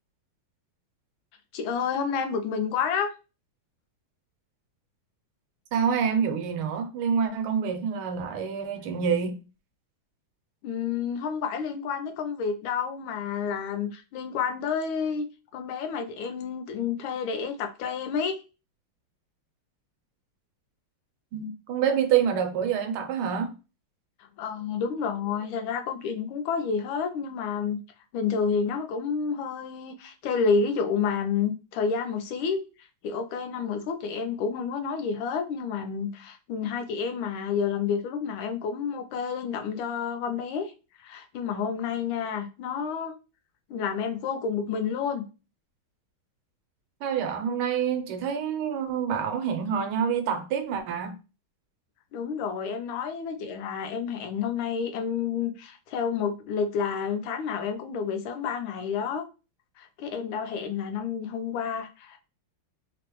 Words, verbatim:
Chị ơi, hôm nay em bực mình quá đó. Sao á em, vụ gì nữa? Liên quan công việc hay là lại chuyện gì? Ừm, không phải liên quan tới công việc đâu mà là liên quan tới con bé mà chị em định thuê để tập cho em ấy. Con bé pê tê mà đợt bữa giờ em tập á hả? Ờ, đúng rồi, thật ra câu chuyện cũng có gì hết nhưng mà bình thường thì nó cũng hơi chai lì cái vụ mà thời gian một xí thì ok năm mười phút thì em cũng không có nói gì hết nhưng mà hai chị em mà giờ làm việc lúc nào em cũng ok linh động cho con bé nhưng mà hôm nay nha nó làm em vô cùng bực mình luôn. Sao vậy? Hôm nay chị thấy bảo hẹn hò nhau đi tập tiếp mà. Đúng rồi, em nói với chị là em hẹn hôm nay em theo một lịch là tháng nào em cũng được về sớm ba ngày đó. Cái em đã hẹn là năm hôm qua.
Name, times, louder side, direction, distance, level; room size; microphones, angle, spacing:
voice 1, 1.5-3.1 10.6-15.2 15.5-18.3 24.4-27.8 28.1-40.7 41.0-43.1 43.7-45.2 52.1-59.2 59.8-62.2, left 6 dB, 75° left, 1.3 m, -29 dB
voice 2, 5.7-9.4 21.3-23.5 47.0-51.2, right 7 dB, 80° right, 1.4 m, -27 dB
3.5 x 2.0 x 2.9 m
omnidirectional pair, 2.3 m